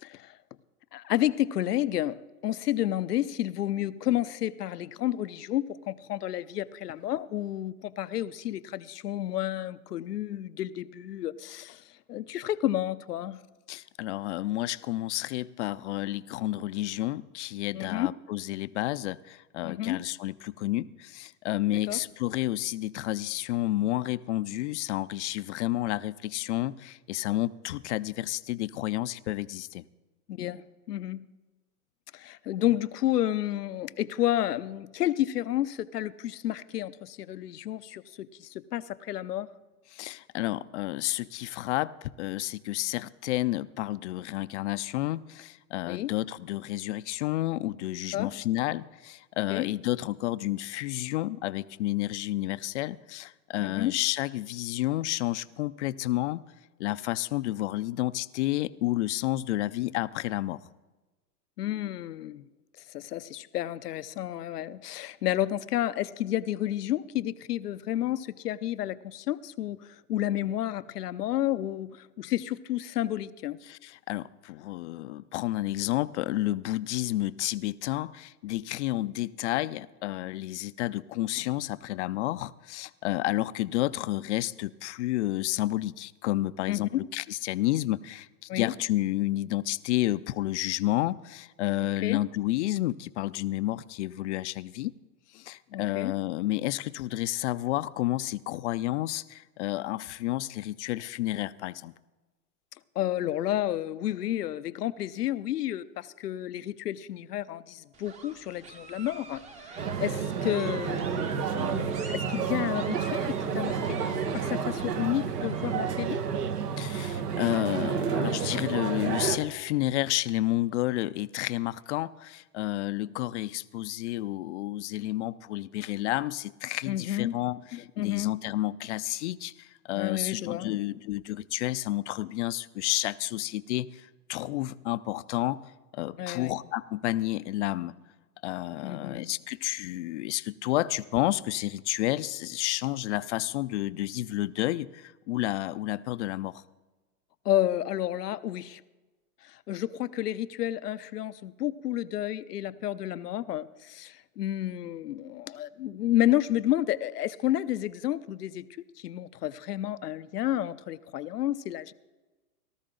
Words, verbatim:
Avec des collègues, on s'est demandé s'il vaut mieux commencer par les grandes religions pour comprendre la vie après la mort ou comparer aussi les traditions moins connues dès le début. Euh, Tu ferais comment, toi? Alors, heu, moi, je commencerai par, heu, les grandes religions qui aident à Mhm, poser les bases, heu, car elles mhm, sont les plus connues. Heu, mais d'accord. explorer aussi des traditions moins répandues, ça enrichit vraiment la réflexion et ça montre toute la diversité des croyances qui peuvent exister. Bien. Mhm. Donc, du coup, euh, et toi, euh, quelle différence t'as le plus marqué entre ces religions sur ce qui se passe après la mort? Alors, heu, ce qui frappe, heu, c'est que certaines parlent de réincarnation, heu, Oui, d'autres de résurrection ou de jugement d'accord. final, Ok. heu et d'autres encore d'une fusion avec une énergie universelle. Heu, Mhm. chaque vision change complètement la façon de voir l'identité ou le sens de la vie après la mort. Mmh. Ça ça, c'est super intéressant, ouais, ouais. Mais alors dans ce cas, est-ce qu'il y a des religions qui décrivent vraiment ce qui arrive à la conscience ou ou la mémoire après la mort ou ou c'est surtout symbolique? Alors, pour, heu, prendre un exemple, le bouddhisme tibétain décrit en détail, heu, les états de conscience après la mort, heu, alors que d'autres restent plus, heu, symboliques, comme par exemple le Mmh. christianisme qui garde Oui, une une identité, heu, pour le jugement, heu, OK, l'hindouisme qui parle d'une mémoire qui évolue à chaque vie. OK. Heu, mais est-ce que tu voudrais savoir comment ces croyances, heu, influencent les rituels funéraires, par exemple? Alors là, heu, oui, oui, heu, avec grand plaisir, oui, heu, parce que les rituels funéraires en disent beaucoup sur la vision de la mort. Est-ce que est-ce qu'il y a un rituel qui t'a marqué par sa façon unique de voir l'après-vie? Heu, alors je dirais le le ciel funéraire chez les Mongols est très marquant. Heu, le corps est exposé aux aux éléments pour libérer l'âme. C'est très Mmh. différent des Mmh. enterrements classiques. Ah Heu, oui, oui, Ce je genre vois. de de de rituel, ça montre bien ce que chaque société trouve important, heu, Ouais, pour ouais. accompagner l'âme. Heu, Mmh. est-ce que tu est-ce que toi, tu penses que ces rituels, ç changent la façon de de vivre le deuil ou la ou la peur de la mort? Heu, alors là, oui. Je crois que les rituels influencent beaucoup le deuil et la peur de la mort. Mmh, maintenant je me demande, e est-ce qu'on a des exemples ou des études qui montrent vraiment un lien entre les croyances et l'âge?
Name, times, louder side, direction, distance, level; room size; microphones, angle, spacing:
voice 1, 0.0-0.4 0.9-13.4 17.7-18.1 19.6-20.0 21.9-22.0 30.3-31.3 32.1-39.5 45.9-46.1 48.1-48.3 49.5-49.7 53.6-53.9 61.6-62.4 62.9-73.6 86.7-87.0 88.5-88.7 92.0-92.2 95.7-96.1 103.0-116.2 126.9-128.4 129.9-130.8 136.2-136.5 138.8-139.3 147.4-148.8 149.4-158.7 159.0-161.9, left 13 dB, 80° left, 0.8 m, -31 dB
voice 2, 13.7-29.8 39.9-56.4 56.8-60.6 73.7-94.9 95.3-101.9 116.8-135.6 135.9-137.9 138.4-146.6, left 16 dB, 50° left, 0.5 m, -30 dB
sound 1, 107.9-116.5, right 4 dB, 15° right, 0.8 m, -44 dB
sound 2, 109.8-119.4, right 7 dB, 80° right, 1.4 m, -30 dB
18.5 x 13.0 x 3.8 m
hypercardioid pair, 135°, 46 cm